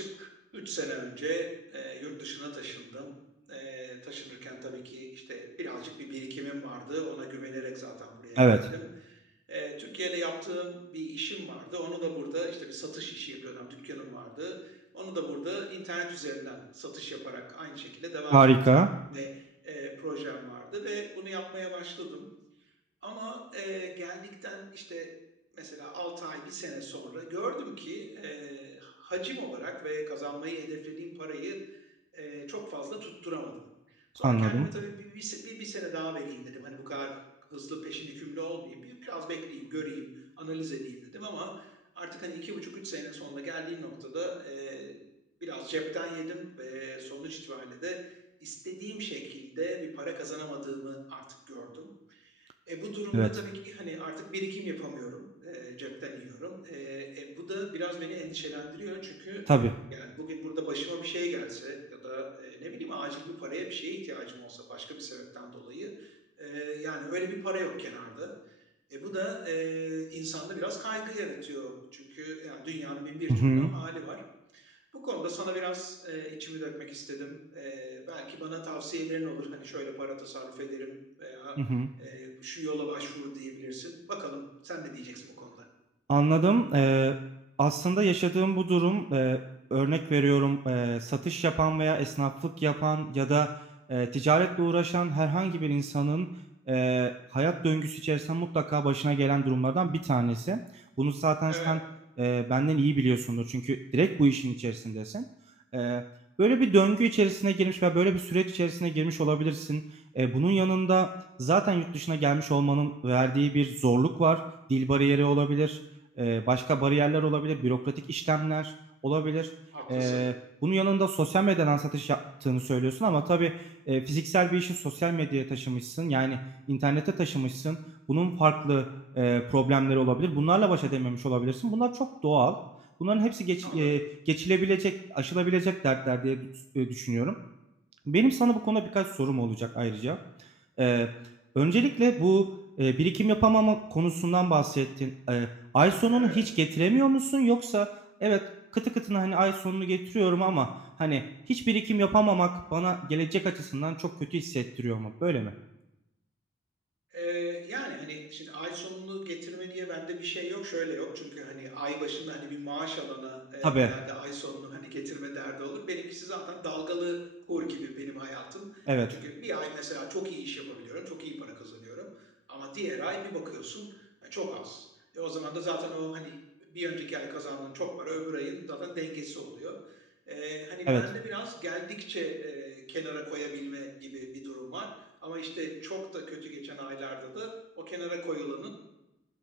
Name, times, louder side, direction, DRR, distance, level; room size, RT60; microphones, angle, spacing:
voice 1, 0.0-3.1 3.5-9.2 9.5-18.5 19.1-22.3 23.0-25.1 25.5-31.6 32.1-33.7 34.1-37.2 37.5-40.1 40.4-41.7 42.0-45.1 45.4-59.4 59.9-68.3 68.9-74.2 74.5-85.6 101.5-101.7 119.7-120.3 133.6-133.9 146.1-146.4 157.1-167.2 167.5-174.9 175.1-188.7, right 2 dB, 70° right, 1 dB, 2.6 m, -38 dB
voice 2, 8.4-8.7 18.3-18.9 34.2-34.7 53.1-53.3 59.5-59.7 73.3-73.7 81.6-81.9 86.1-87.2 87.6-89.4 89.7-93.6 93.9-96.3 96.7-101.8 102.2-105.3 105.7-106.0 106.4-114.4 114.7-115.8 116.2-118.7 119.0-119.5 119.9-120.3 120.6-126.4 126.7-127.8 128.1-128.9 129.1-132.6 133.0-136.4 136.7-137.4 138.1-140.5 140.8-141.1 141.6-145.5 145.7-147.9 148.2-150.7 151.0-155.5 163.6-163.9 168.9-169.1 180.9-181.0, right 3 dB, 35° right, 8 dB, 0.4 m, -26 dB
14.0 x 5.9 x 6.7 m, 0.90 s
head